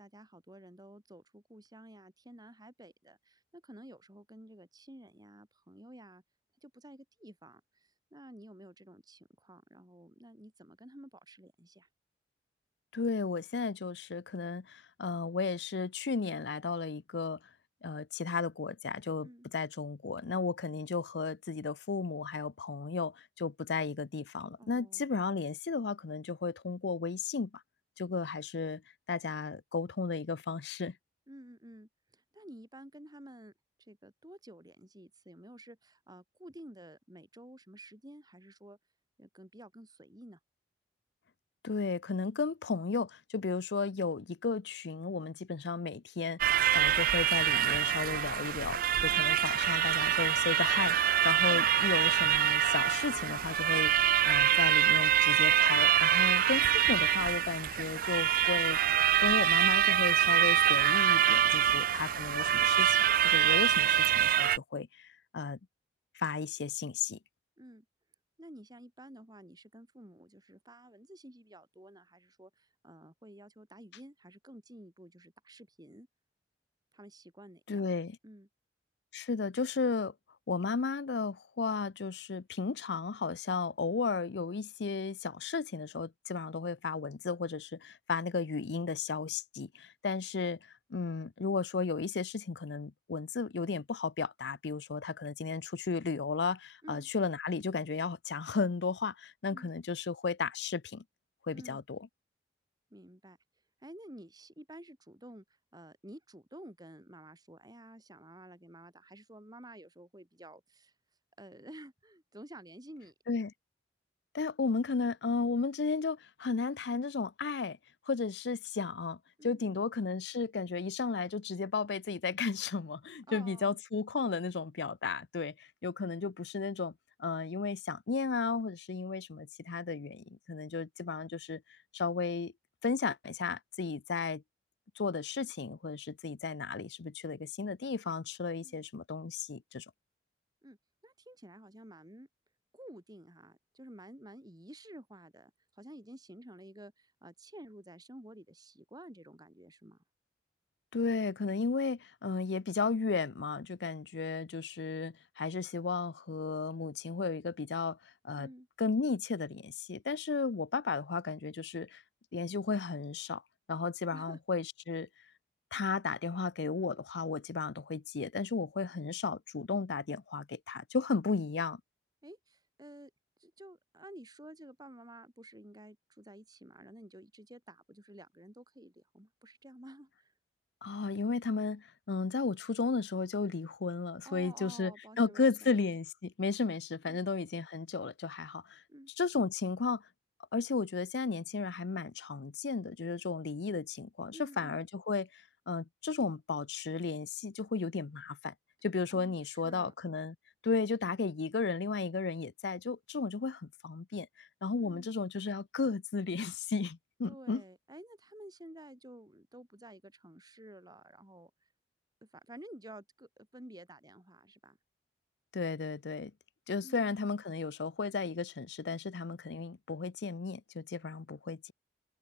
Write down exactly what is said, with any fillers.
大家好多人都走出故乡呀，天南海北的，那可能有时候跟这个亲人呀、朋友呀，他就不在一个地方。那你有没有这种情况？然后那你怎么跟他们保持联系啊？对，我现在就是可能，呃，我也是去年来到了一个，呃，其他的国家，就不嗯。在中国，那我肯定就和自己的父母还有朋友就不在一个地方了。那基哦。本上联系的话，可能就会通过微信吧，这个还是大家沟通的一个方式。嗯嗯嗯，那你一般跟他们这个多久联系一次？有没有是，呃，固定的每周什么时间，还是说，呃，更比较更随意呢？对，可能跟朋友就比如说有一个群，我们基本上每天，呃，就会在里面稍微聊一聊，就可能早上大家就 say 个 hi，然后一有什么小事情的话，就会，呃，在里面直接抛。然后跟父母的话，我感觉就会跟我妈妈就会稍微随意一点，就是她可能有什么事情，或者我有什么事情的时候就会，呃，发一些信息。嗯，那你像一般的话，你是跟父母就是发文字信息比较多呢？还是说，呃，会要求打语音？还是更进一步就是打视频？他们习惯哪样？对。嗯。是的，就是我妈妈的话，就是平常好像偶尔有一些小事情的时候，基本上都会发文字或者是发那个语音的消息。但是，嗯，如果说有一些事情可能文字有点不好表达，比如说她可能今天出去旅游了，呃，嗯。去了哪里，就感觉要讲很多话，那可嗯。能就是会打视频，会比较嗯。多。明白。诶，那你是一般是主动呃，你主动跟妈妈说：“哎呀，想妈妈了，给妈妈打。”还是说妈妈有时候会比较，呃，总想联系你？对。但我们可能呃，我们之间就很难谈这种爱，或者是想，就顶嗯。多可能是感觉一上来就直接报备自己在干什么，就比较哦。粗犷的那种表达，对。有可能就不是那种，呃，因为想念啊，或者是因为什么其他的原因，可能就基本上就是稍微分享一下自己在做的事情，或者是自己在哪里，是不是去了一个新的地方，吃了一些嗯。什么东西，这种。嗯，那听起来好像蛮固定哈，就是蛮蛮仪式化的，好像已经形成了一个，呃，嵌入在生活里的习惯，这种感觉是吗？对，可能因为，呃，也比较远嘛，就感觉就是还是希望和母亲会有一个比较，呃，嗯。更密切的联系。但是我爸爸的话感觉就是联系会很少，然后基本上会是他打电话给我的话，我基本上都会接，但是我会很少主动打电话给他，就很不一样。诶，呃，就就按理说这个爸爸妈妈不是应该住在一起吗？那你就直接打，不就是两个人都可以聊吗？不是这样吗？哦，因为他们，嗯，在我初中的时候就离婚了，哦所以就是哦，抱要各自歉抱歉。联系。没事没事，反正嗯。都已经很久了，就还好。嗯。这种情况而且我觉得现在年轻人还蛮常见的，就是这种离异的情况，这反嗯嗯。而就会呃，这种保持联系就会有点麻烦。就比如说哦，你说到是吗？可能对，就打给一个人，另外一个人也在，就这种就会很方便。然后我们嗯。这种就是要各自联系。对，诶，那他们现在就都不在一个城市了，然后反反正你就要各分别打电话是吧？对对对，就虽然嗯。他们可能有时候会在一个城市，但是他们肯定不会见面，就基本上不会见。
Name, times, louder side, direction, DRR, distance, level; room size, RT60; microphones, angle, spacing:
voice 1, 0.0-6.2 6.6-11.9 19.2-19.5 24.6-25.1 31.3-33.5 33.8-38.8 39.2-40.4 51.5-51.7 61.6-61.8 67.6-67.8 68.4-76.1 76.9-78.5 96.8-97.1 99.5-99.7 101.5-101.8 102.9-103.4 103.8-105.4 105.7-110.9 111.4-113.1 119.4-119.8 123.3-123.8 138.6-138.8 140.6-140.8 141.0-142.3 142.7-145.5 145.8-150.0 158.4-158.7 164.1-164.4 172.2-173.1 173.4-180.3 184.2-186.0 187.1-187.2 188.9-189.1 194.3-194.8 199.1-199.9 204.8-205.1 207.2-211.5 212.2-214.8 216.8-217.3, right 1 dB, 25° right, 3.3 m, -52 dB
voice 2, 12.9-17.4 17.8-19.3 19.5-27.5 28.0-28.8 29.1-30.9 41.6-53.9 54.2-58.8 59.2-63.0 63.2-65.1 65.3-65.6 66.2-67.2 77.7-78.2 79.1-80.1 80.5-90.6 90.9-101.0 101.5-102.0 113.3-113.5 114.3-117.8 118.1-119.2 119.4-126.9 127.2-131.6 131.9-132.5 132.8-134.4 135.0-139.8 150.9-158.0 158.2-158.5 158.8-162.0 162.3-163.4 163.7-165.1 165.7-171.8 180.8-188.8 189.2-190.0 190.5-195.3 195.7-198.5 198.8-200.4 200.6-207.6 215.5-216.3 216.7-221.7, left 4 dB, 70° left, 0.5 m, -34 dB
sound 1, 46.4-64.6, right 10 dB, 55° right, 0.5 m, -25 dB
open air
head